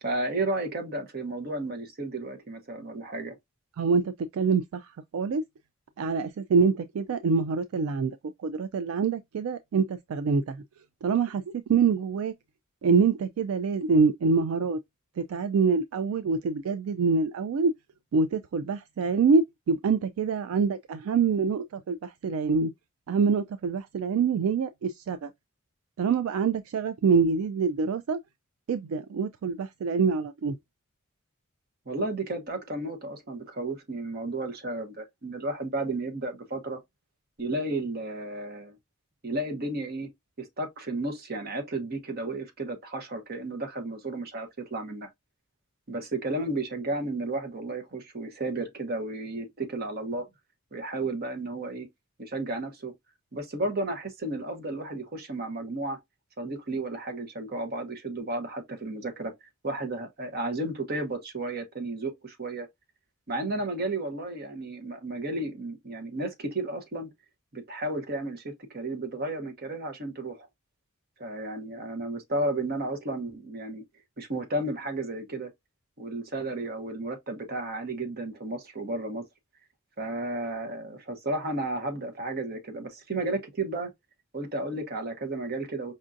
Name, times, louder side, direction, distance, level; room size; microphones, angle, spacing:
voice 1, 0.0-3.4 31.9-36.8 37.4-38.8 39.2-40.1 40.4-45.1 45.9-50.3 50.7-51.9 52.2-52.9 53.3-56.0 56.4-62.7 63.3-67.1 67.5-70.5 71.2-73.8 74.2-75.5 76.0-79.2 80.0-83.9 84.3-85.9, right 2 dB, 45° right, 1.0 m, -33 dB
voice 2, 3.8-5.4 6.0-8.1 8.4-10.6 11.0-11.4 11.7-12.3 12.8-14.8 15.2-17.7 18.1-22.7 23.1-25.3 26.0-28.2 28.7-30.6, right 5 dB, 70° right, 0.3 m, -25 dB
5.3 x 2.5 x 2.5 m
head